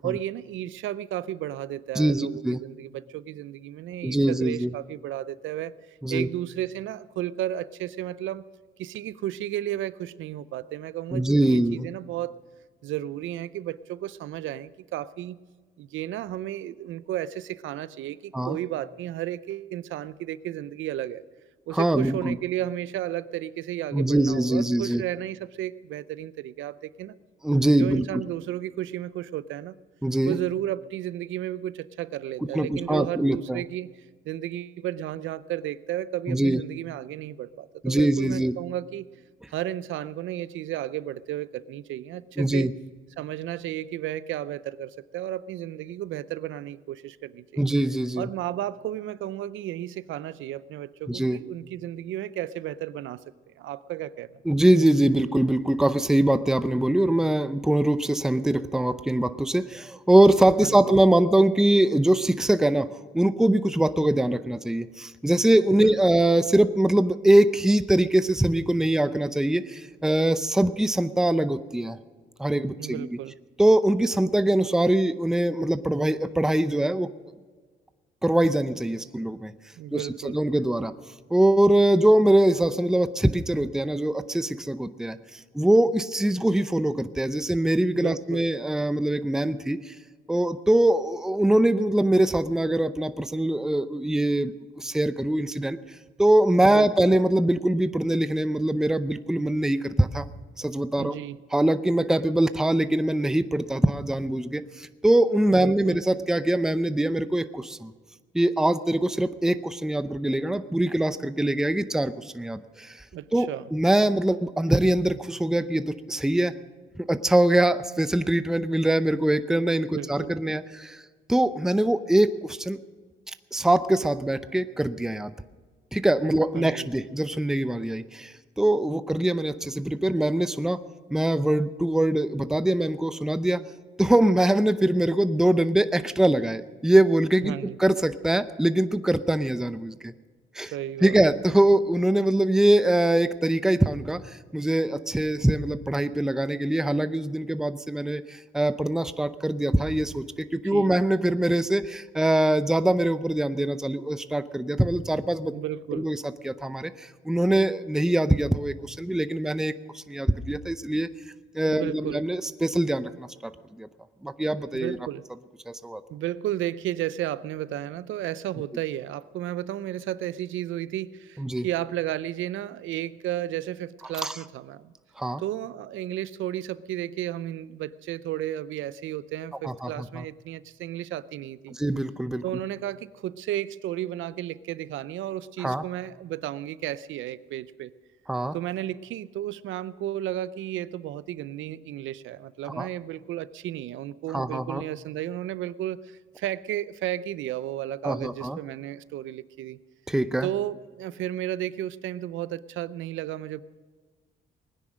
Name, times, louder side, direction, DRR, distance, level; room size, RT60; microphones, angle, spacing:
voice 1, 0.0-8.4 8.8-12.3 12.8-15.4 15.8-21.2 21.7-27.1 27.6-29.7 30.2-33.9 34.3-39.1 39.5-42.7 43.2-47.6 48.2-53.2 53.6-54.3 60.6-61.0 65.7-66.2 72.8-73.4 79.8-80.4 87.9-88.4 96.6-97.1 101.0-101.4 105.6-106.0 113.1-113.7 119.9-120.3 126.2-126.9 137.4-137.8 140.7-141.2 150.6-150.9 155.5-156.1 161.7-162.2 164.7-165.2 166.1-174.9 175.4-181.8 182.4-187.9 188.5-199.8 200.4-203.6, right 12 dB, 80° right, 17 dB, 0.6 m, -33 dB
voice 2, 2.0-2.6 4.0-4.7 6.0-6.3 11.1-11.9 18.3-18.6 21.7-22.4 23.9-25.0 27.4-28.0 30.0-30.4 32.5-33.6 36.3-36.6 37.8-38.5 42.4-42.7 47.6-48.3 51.1-51.4 54.5-72.0 72.4-73.2 73.6-77.1 78.2-79.5 79.9-80.9 81.3-89.9 90.3-95.8 96.2-100.3 100.6-101.2 101.5-107.9 108.3-113.0 113.3-116.6 117.0-121.0 121.3-122.8 123.5-125.3 125.9-130.8 131.1-133.6 134.0-137.5 137.8-140.1 140.6-140.7 141.0-155.5 155.9-156.2 156.4-161.1 161.5-163.5 163.8-163.9 164.2-165.0 165.7-166.0 171.4-171.7 174.2-174.3 175.2-175.4 179.6-180.2 181.8-182.4 185.6-185.8 188.3-188.6 192.7-192.9 194.3-194.8 198.0-198.6 200.1-200.5, right 1 dB, 5° right, 12 dB, 0.6 m, -23 dB
20.0 x 9.9 x 6.4 m, 1.5 s
cardioid pair, 90°, 20 cm